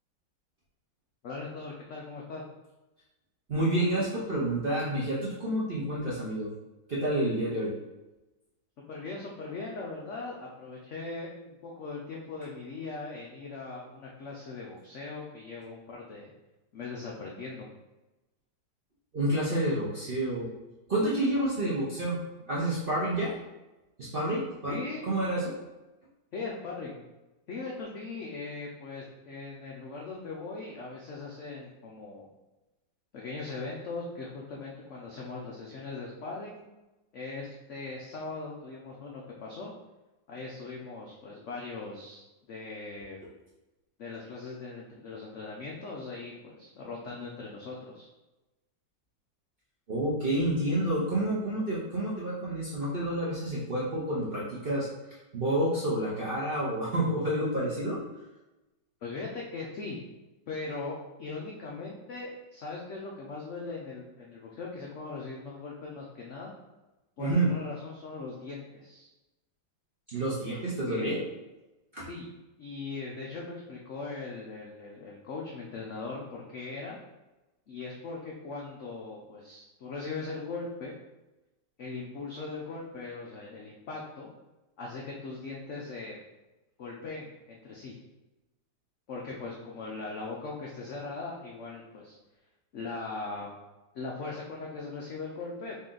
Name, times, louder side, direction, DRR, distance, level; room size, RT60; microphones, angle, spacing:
voice 1, 1.2-2.4 8.9-11.3 11.6-16.3 16.7-17.7 24.7-25.1 26.3-27.0 27.5-32.3 33.1-36.6 37.1-39.7 40.3-42.2 42.5-43.2 44.0-48.1 59.0-60.0 60.5-66.5 67.2-69.1 70.9-71.1 72.1-72.3 72.6-77.0 77.7-80.9 81.8-84.3 84.8-86.2 86.8-88.0 89.1-92.2 92.7-93.5 93.9-95.9, left 3 dB, 85° left, -2 dB, 0.6 m, -39 dB
voice 2, 3.5-6.5 6.9-7.7 19.1-20.5 20.9-22.2 22.5-23.3 24.0-25.5 49.9-54.9 55.3-58.0 67.2-67.5 70.1-71.2 71.9-72.1, right 1 dB, 55° right, -7 dB, 0.6 m, -29 dB
4.0 x 2.8 x 3.7 m, 1.0 s
omnidirectional pair, 2.0 m